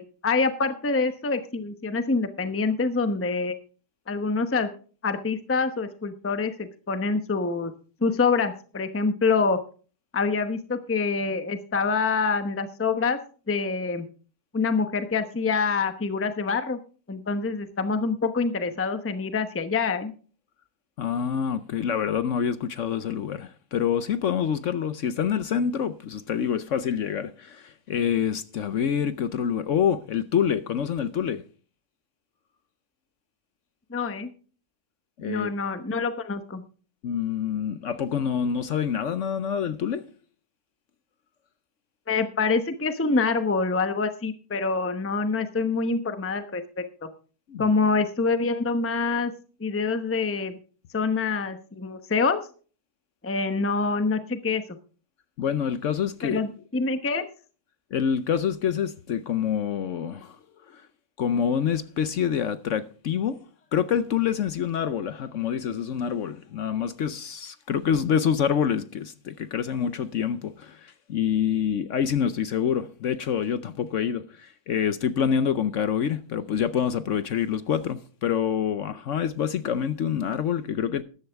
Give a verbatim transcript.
hay aparte de eso exhibiciones independientes donde algunos artistas o escultores exponen sus, sus obras. Por ejemplo, había visto que estaban las obras de una mujer que hacía figuras de barro. Entonces estamos un poco interesados en ir hacia allá, ¿eh? Ah, ok. La verdad no había escuchado de ese lugar. Pero sí podemos buscarlo. Si está en el centro, pues te digo, es fácil llegar. Este, a ver, ¿qué otro lugar? Oh, el Tule. ¿Conocen el Tule? No, ¿eh? No, Eh, no, no lo conozco. mm, ¿a poco no, no saben nada, nada, nada del Tule? Me parece que es un árbol o algo así, pero no, no estoy muy informada al respecto. Como estuve viendo más videos de zonas y museos, eh, no, no chequé eso. Bueno, el caso es Pero que dime qué es. El caso es que es este como, como una especie de atractivo. Creo que el tule es en sí un árbol, ajá, como dices, es un árbol. Nada más que es, creo que es de esos árboles que, este, que crecen mucho tiempo. Y ahí sí no estoy seguro. De hecho, yo tampoco he ido. Eh, estoy planeando con Caro ir, pero pues ya podemos aprovechar ir los cuatro. Pero, ajá, es básicamente un árbol que creo que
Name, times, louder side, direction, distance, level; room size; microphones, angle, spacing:
voice 1, 0.0-3.5 4.1-4.7 5.0-7.7 8.0-9.6 10.1-13.2 13.5-14.1 14.5-16.8 17.1-20.1 33.9-34.3 35.2-36.6 42.1-46.6 47.0-47.1 47.6-49.3 49.6-50.6 50.9-52.4 53.2-54.6 56.2-57.3, left 4 dB, 10° left, 0.6 m, -26 dB
voice 2, 21.0-31.4 35.2-35.5 37.0-40.1 47.5-47.7 55.4-56.5 57.9-60.4 60.7-60.8 61.2-63.4 63.7-81.0, left 8 dB, 60° left, 0.9 m, -26 dB
13.5 x 11.0 x 3.5 m
omnidirectional pair, 1.7 m